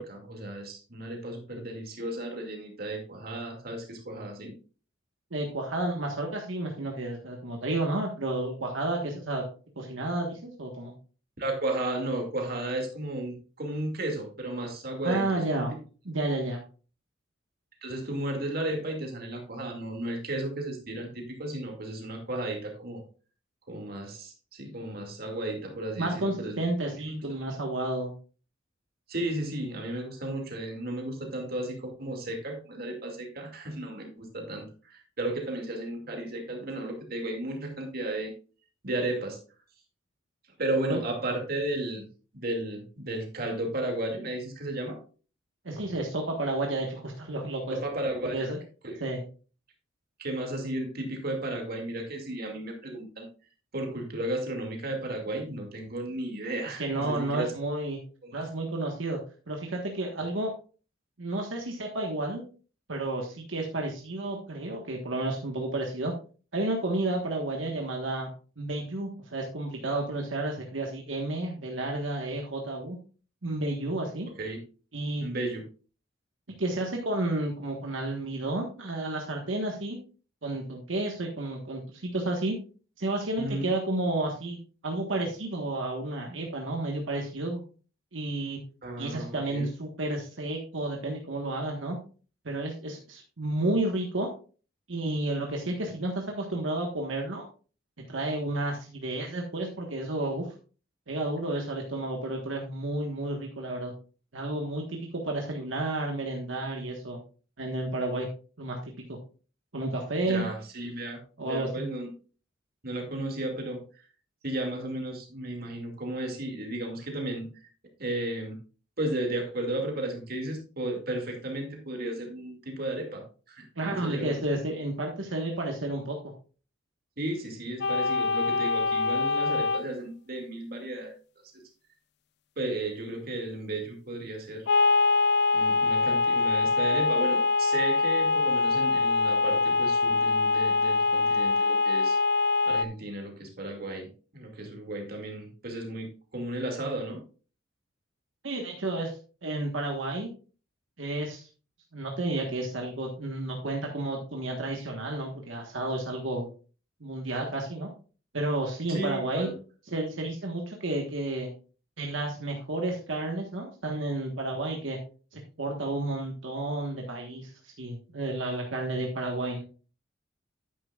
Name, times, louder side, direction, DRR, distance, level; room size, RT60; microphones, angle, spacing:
voice 1, 0.0-4.5 11.4-15.8 17.8-23.0 23.7-26.7 27.0-27.4 29.1-38.3 38.8-39.4 40.6-42.1 42.3-45.0 47.7-48.5 48.8-49.0 50.2-53.3 53.7-57.5 58.2-58.4 74.4-74.6 75.2-75.6 83.4-83.7 88.8-89.7 110.3-112.1 112.8-113.8 114.4-117.5 118.0-118.6 119.0-124.4 127.2-131.1 132.6-134.6 135.5-142.2 142.7-144.1 144.3-147.2 158.9-159.5, right 1 dB, 50° right, 2 dB, 2.4 m, -34 dB
voice 2, 5.3-9.4 9.7-10.9 15.0-15.7 16.0-16.6 26.0-28.1 40.9-41.0 45.6-47.8 48.3-48.6 49.0-49.2 56.8-58.0 58.3-59.2 59.5-60.5 61.2-62.4 62.9-66.1 66.5-68.3 68.6-73.0 73.4-74.3 74.9-75.3 76.6-80.0 80.4-82.5 83.0-87.7 88.1-88.6 89.0-92.0 92.4-94.3 94.9-97.4 98.1-100.5 101.1-103.9 104.3-107.2 107.6-108.3 108.6-109.2 109.7-110.4 111.4-111.9 123.7-126.2 148.4-150.3 151.0-151.5 151.9-156.5 157.0-157.9 158.3-159.5 159.9-161.5 162.0-165.0 165.3-169.6, right 2 dB, 80° right, 1 dB, 1.5 m, -31 dB
sound 1, 127.8-129.8 134.7-142.9, left 4 dB, 60° left, 0.4 m, -24 dB
10.5 x 9.0 x 2.4 m, 0.37 s
head